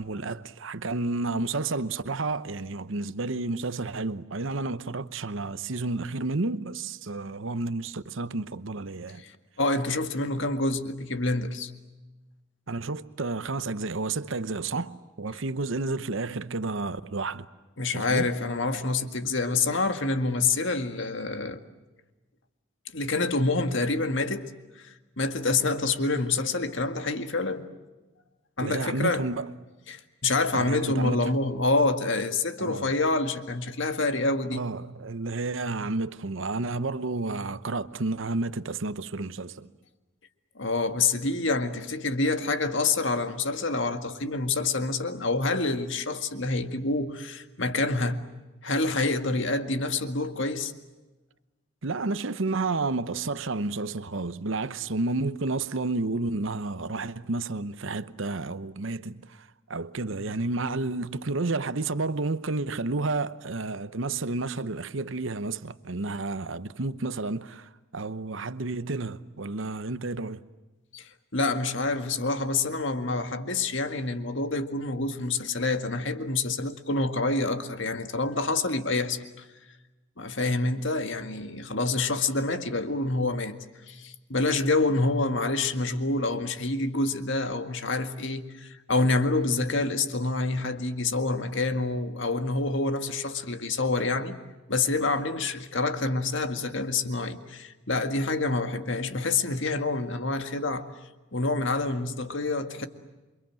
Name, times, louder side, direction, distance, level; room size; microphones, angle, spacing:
voice 1, 0.0-9.2 12.7-17.5 17.9-18.3 28.6-29.5 30.5-31.3 32.6-32.9 34.5-39.7 51.8-70.4, right 3 dB, 65° right, 0.9 m, -31 dB
voice 2, 9.2-11.7 17.8-21.6 22.9-24.5 24.8-27.7 28.6-29.2 29.9-34.6 40.6-48.2 48.6-50.7 70.9-79.5 80.2-83.6 83.9-94.4 94.7-100.9 101.3-102.9, left 3 dB, 60° left, 1.9 m, -27 dB
28.0 x 25.0 x 7.7 m
head